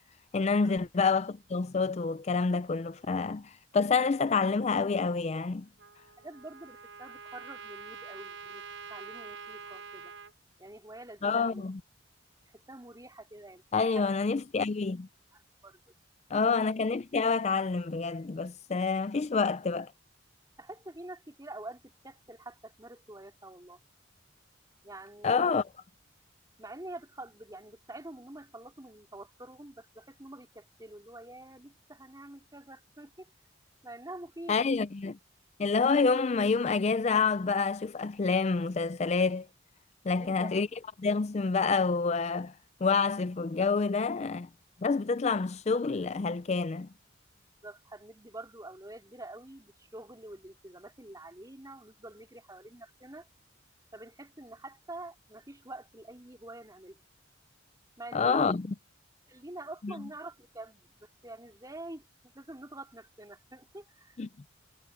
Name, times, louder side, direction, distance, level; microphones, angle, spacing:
voice 1, 0.3-5.7 11.2-11.8 13.7-15.1 16.3-19.9 25.2-25.7 34.5-35.2 35.6-39.5 40.0-40.7 41.0-42.5 42.8-44.5 44.8-46.9 58.1-58.6 59.8-59.9 64.2-64.3, left 4 dB, 35° left, 0.4 m, -28 dB
Trumpet, 5.8-10.3, right 5 dB, 90° right, 6.3 m, -46 dB
voice 2, 6.2-8.6 8.9-10.1 10.6-11.6 12.5-14.1 15.3-15.8 20.6-23.8 24.8-25.5 26.6-33.2 33.8-34.7 40.1-40.5 47.6-53.3 53.9-57.0 58.0-58.6 59.3-62.0 62.3-64.2, right 2 dB, 20° right, 3.2 m, -46 dB
head